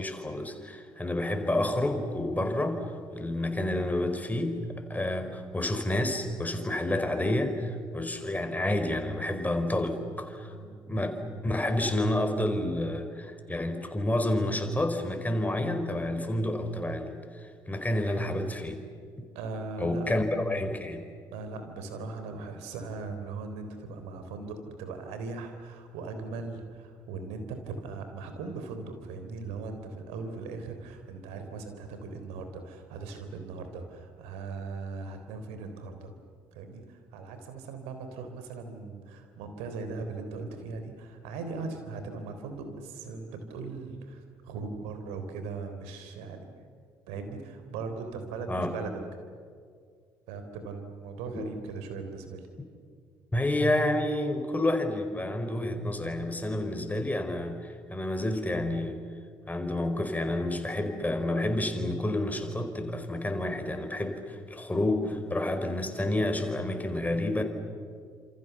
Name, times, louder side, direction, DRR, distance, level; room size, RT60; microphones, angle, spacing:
voice 1, 0.0-2.8 3.1-4.6 4.9-10.5 10.9-18.8 19.2-19.3 19.8-21.0 48.5-48.7 51.3-51.4 53.3-59.0 59.5-67.4, left 1 dB, 15° left, 6 dB, 4.6 m, -29 dB
voice 2, 10.4-10.8 19.3-20.1 21.3-36.1 36.5-46.5 47.1-49.0 50.3-52.4, right 4 dB, 70° right, 7 dB, 3.8 m, -39 dB
29.5 x 27.5 x 7.1 m, 2.1 s
hypercardioid pair, 50°, 11 cm